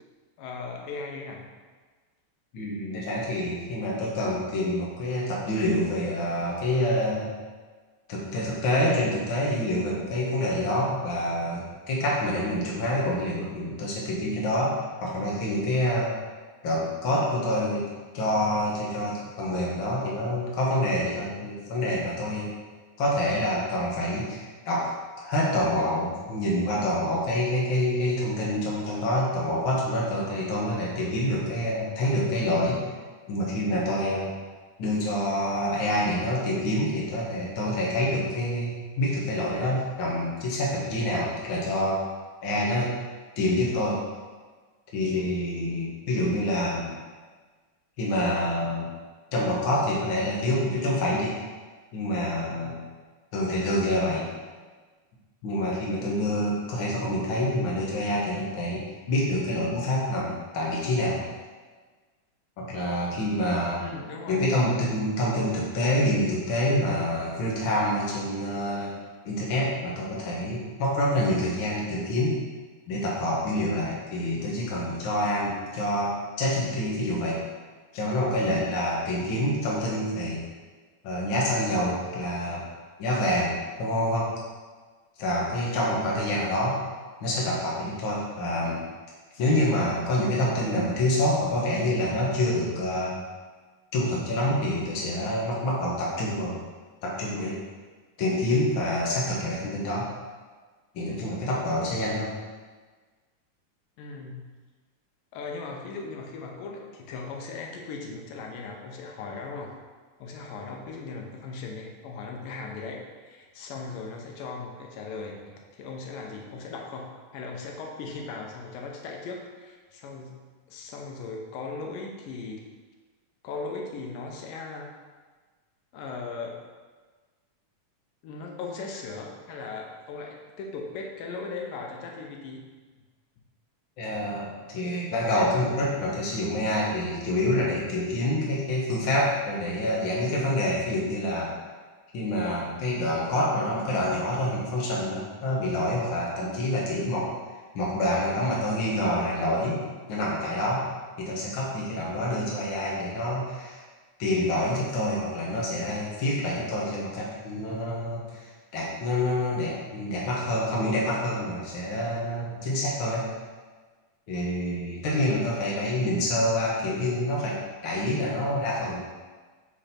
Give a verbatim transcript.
ờ, a i chẳng hạn. Ừm, để ráng thì khi mà tôi cần tìm một cái tập dữ liệu về ờ, cái ờ, thực tế thực tế trên thực tế dữ liệu về một cái vấn đề gì đó, và cái cách mà để mình chuẩn hóa cái bộ dữ liệu, thì tôi sẽ tìm kiếm trên đó. Hoặc là đôi khi những cái ờ, đoạn code của tôi cho cho cho phần mềm đó thì nó có vấn đề gì đó, vấn đề mà tôi có thể là cần phải đọc hết toàn bộ, nhìn qua toàn bộ cái cái cái cái thông tin trong trong đó, toàn bộ code trong đó, tôi thì tôi mới thể tìm kiếm được cái, thấy được cái lỗi. Nhưng mà khi mà tôi ờ, đưa cho a i để nó tìm kiếm thì tôi có thể tôi có thể thấy được cái, biết được cái lỗi đó nằm chính xác ở vị trí nào, tức là cho a i nó tìm giúp tôi. Thì ví dụ như là khi mà trong đoạn code thì có thể là thiếu thiếu dấu phẩy đi, nhưng mà thường thì thường thì là vậy. Nhưng mà khi mà tôi đưa, có thể không nhìn thấy, nhưng mà đưa cho a i thì nó có thể biết được cái lỗi cú pháp nằm tại vị trí nào. Hoặc là khi mà Ừm, đúng rồi. những cái thông tin thông tin thực tế, dữ liệu thực tế mà real time ở trên ờ, internet, mà tôi có thể mất rất là nhiều thời gian để tìm kiếm, để tập hợp dữ liệu lại, thì tôi chỉ cần cho a i, cho ChatGPT ví dụ vậy, cho nó một cái lệnh là tìm kiếm thông tin về ờ, giá xăng dầu hoặc là giá vàng, vân vân vân vân. Và cái trong một khoảng thời gian nào đó nó sẽ tập hợp lại giúp tôi. Và nếu như mà có những cái thông tin nào mà thiếu sót và có vẻ như là nó chưa được ờ, trung thực cho lắm, thì tôi sẽ bắt bắt đầu tập trung vào tập trung để tìm kiếm và xác thực lại thông tin đó, thì nói chung là cái tốc độ nó sẽ nhanh hơn. Ừm. Ờ, nhưng mà ví dụ như mà khi mà code ấy, thì thường ông sẽ cái quy trình ông sẽ làm như nào? Ông sẽ hỏi nó đúng không? Ông sẽ hỏi nó ví dụ như là một cái function đi, ông hỏi nó một cái hàm gì đấy, xong rồi nó sẽ cho một cái trả lời. Thì ông sẽ làm gì? Ông sẽ đọc không? Hay là ông sẽ copy vào xong rồi cho nó chạy trước? Xong xong rồi có lỗi thì có lỗi thì nó sẽ ờ, nó, ông sẽ sửa hay là ông lại tiếp tục paste cái lỗi đấy vào cho ChatGPT? Ờ, thì ban đầu cái mục đích mà tôi sử dụng a i thì chủ yếu là để tìm kiếm cái cái phương pháp để ờ, giải quyết cái vấn đề. Ví dụ như là khi mà cái đoạn code mà nó cái đoạn nhỏ thôi, một function nó, nó bị lỗi, hoặc là thậm chí là chỉ một một đoạn nào đó mà tôi nghi ngờ là lỗi nó nằm tại đó, thì tôi sẽ copy cái đoạn đó đưa cho a i để nó tìm lỗi giúp tôi, hoặc là nó sẽ viết lại giúp tôi theo một cách nó, nó đẹp, nó, nó đẹp đẹp mắt hơn, không những đẹp mắt hơn mà sẽ nó chính xác hơn ấy. Thì tất nhiên là tôi phải phải nhìn sơ qua, kiểu như nó phải đại ý là nó đa phần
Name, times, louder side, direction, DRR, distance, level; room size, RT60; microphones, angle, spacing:
voice 1, 0.4-1.5 63.8-64.5 104.0-104.5 105.3-109.7 110.2-120.4 120.7-122.7 123.4-124.9 125.9-126.6 128.2-132.6 135.4-135.5, left 4 dB, 90° left, 0 dB, 2.5 m, -38 dB
voice 2, 2.5-7.3 8.1-14.7 15.0-16.1 16.6-17.9 18.1-22.5 23.0-24.9 25.2-32.8 33.3-34.3 34.8-42.0 42.4-42.9 43.4-44.0 44.9-47.0 48.0-48.9 49.3-51.4 51.9-52.9 53.3-54.3 55.4-61.2 62.6-63.8 64.3-68.9 69.2-72.4 72.9-77.4 77.9-80.4 81.0-82.6 83.0-84.3 85.2-86.8 87.2-88.8 89.3-93.2 93.9-96.6 97.0-97.6 98.2-100.1 100.9-102.4 134.0-141.5 142.1-147.3 147.7-149.8 150.1-150.9 151.2-153.8 154.2-158.5 158.7-163.3 164.3-169.0, left 1 dB, 50° left, -4 dB, 1.6 m, -27 dB
5.8 x 5.0 x 4.3 m, 1.4 s
omnidirectional pair, 3.8 m